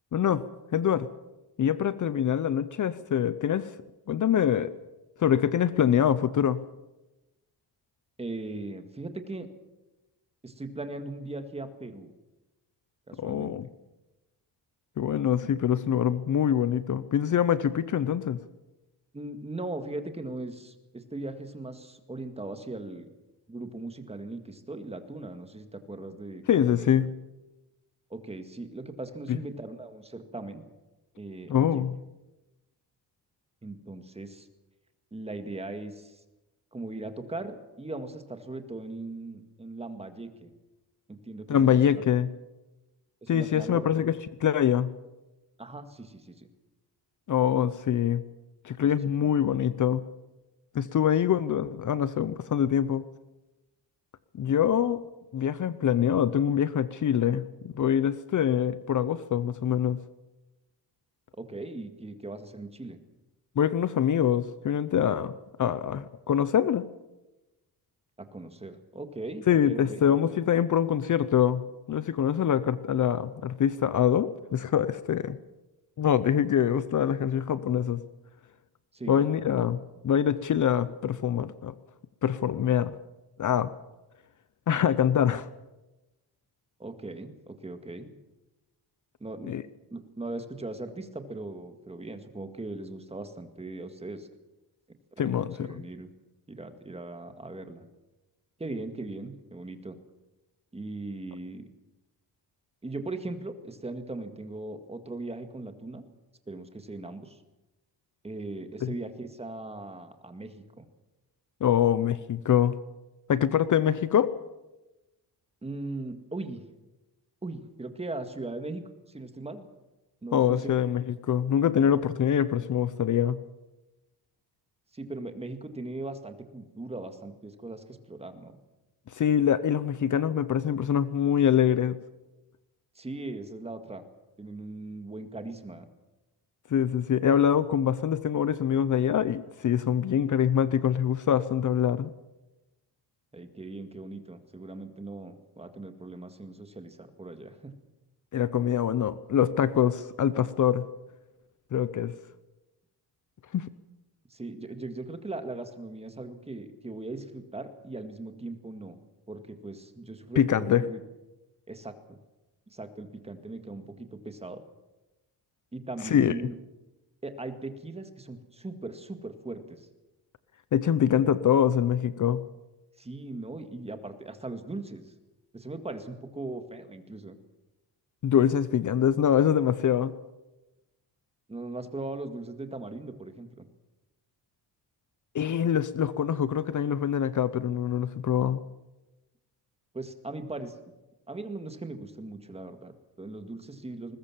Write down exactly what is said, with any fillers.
Bueno, Edward, y ya para terminar la noche, este, tienes, cuéntame sobre qué tienes planeado a futuro. Eh, fíjate que estoy planeando un viaje a Perú, casualmente. Oh, qué bueno, sí, pero es un lugar muy bonito. ¿Piensas ir a Machu Picchu entonces? Mm, No, fíjate que no es, este viaje es más orientado hacia el grupo musical en el que estoy, La Tuna, no sé si te acuerdas de... Sí, sí, sí. Ok, sí, lo que pasa es que nos Sí. invitaron a un certamen eh, ayer. Oh, Entonces, la idea es como ir a tocar y vamos a estar sobre todo en, en Lambayeque. Entiendo que es una zona, Lambayeque. es Sí, una sí, zona eso me parece que es arqueológica. Chiclayo. Ajá, sí, sí, sí, sí. Oh, sí. Chiclayo es Sí. muy bonito. Estuve ahí cuando, ah, no sé, bastante tiempo. Yo, viaje planeado, tengo un viaje a Chile. Voy a ir este, por agosto, más o menos. Ok, ¿y qué, qué vas a hacer en Chile? Voy con unos amigos, simplemente a, a conocer. A conocer. Ok, Sí, ok, ok. este, vamos a ir también por un concierto. No sé si conoces a la, car- a la artista Ado. Es ja- este. No, te dije que me gustan las canciones japonesas. Va a venir Sí. a, va a ir a Chile a perfumar, a performear, a, a cantar. Ok, ok, ok. No, no, Y no no había escuchado a ese artista, pero, pero bien, supongo que les gusta bastante a ustedes. También me Simón, sí. gustaría ir, ir a, ir a, a verla. Qué bien, qué bien, qué bonito. Y, y yo, por ejemplo, este año también tengo otro viaje con la Tuna. Esperemos que sean ambos. Eh, este Sí. viaje es a, a México. Oh, México. ¿A qué parte de México? Mm, uy, uy, creo que a Ciudad de México, si no estoy mal. No Oh, estoy Ciudad de seguro. México. Nunca he tenido la oportunidad de ir, pero sí me gustaría. Sí, pero Me- México tiene bastante cultura, bastantes cosas que explorar, ¿no? Sí, la- y los mexicanos me parecen personas muy alegres. Sí, esa es la otra. Tienen un buen carisma. Sí, sí, sí. He hablado con bastantes, tengo varios amigos de allá y sí, son bien carismáticos, les gusta bastante hablar. Ay, qué bien, qué bonito. Seguramente no va a tener problemas en socializar por allá. Y la comida, bueno, los tacos al pastor, creo que es. Sí, yo, yo- yo creo que la, la gastronomía es algo que, que voy a disfrutar y al mismo tiempo no, porque pues yo sufro de Picante. problemas de... Exacto, exacto, el picante me queda un poquito pesado. Y Sí, también eh, hay tequilas que son súper, súper fuertes. le echan picante a todos en México. Sí, ¿no? Y aparte, hasta los dulces. Eso me parece un poco feo incluso. Dulces picantes, no, eso es demasiado. ¿No, no has probado los dulces de tamarindo, por ejemplo? Y los, los conozco, creo que también los venden acá, pero no, no los he probado. Pues a mi parecer, a mí no, no es que me gusten mucho, la verdad. Pero los dulces sí los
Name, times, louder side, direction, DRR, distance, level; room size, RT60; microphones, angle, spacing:
voice 1, 0.1-0.4 0.7-1.1 1.6-3.7 4.1-4.7 5.2-6.6 13.2-13.7 15.0-18.4 26.5-27.1 29.3-29.4 31.5-32.0 41.5-42.3 43.3-44.2 44.4-44.9 47.3-48.2 48.6-50.0 50.7-53.0 54.4-55.0 55.3-60.0 63.6-65.3 65.6-66.8 69.5-71.6 71.9-75.4 76.0-78.0 79.1-81.7 82.2-82.9 83.4-83.7 84.7-85.5 89.5-89.6 95.2-95.7 108.8-108.9 111.6-112.8 113.3-114.3 120.3-123.4 129.1-132.0 136.7-142.1 148.3-150.9 151.7-152.1 153.5-153.7 160.4-160.8 166.1-166.3 170.7-172.4 178.2-180.1 185.3-188.6, left 9 dB, 45° left, 15 dB, 0.7 m, -24 dB
voice 2, 8.2-9.5 10.4-12.1 13.1-13.6 15.4-15.6 19.1-23.1 23.5-26.9 28.1-30.6 31.2-31.9 33.6-34.5 35.1-36.2 36.7-40.5 41.1-42.0 43.2-44.2 45.6-46.5 48.8-48.9 49.2-49.3 61.4-63.0 68.2-70.0 78.9-79.3 86.8-88.1 89.2-89.5 89.9-94.3 95.1-96.1 96.5-97.9 98.6-100.0 100.7-101.7 102.8-106.0 106.5-107.4 108.2-110.9 115.6-116.6 117.4-119.7 120.2-120.8 124.9-128.6 133.0-134.0 134.4-135.9 143.3-147.7 154.3-159.0 159.3-161.0 161.7-162.2 162.7-164.6 165.7-166.6 167.2-169.9 173.0-175.1 175.5-177.4 181.5-183.7 189.9-190.8 191.3-194.2, right 2 dB, 15° right, 8 dB, 1.9 m, -39 dB
20.5 x 20.5 x 7.4 m, 1.0 s
wide cardioid pair, 155°, 41 cm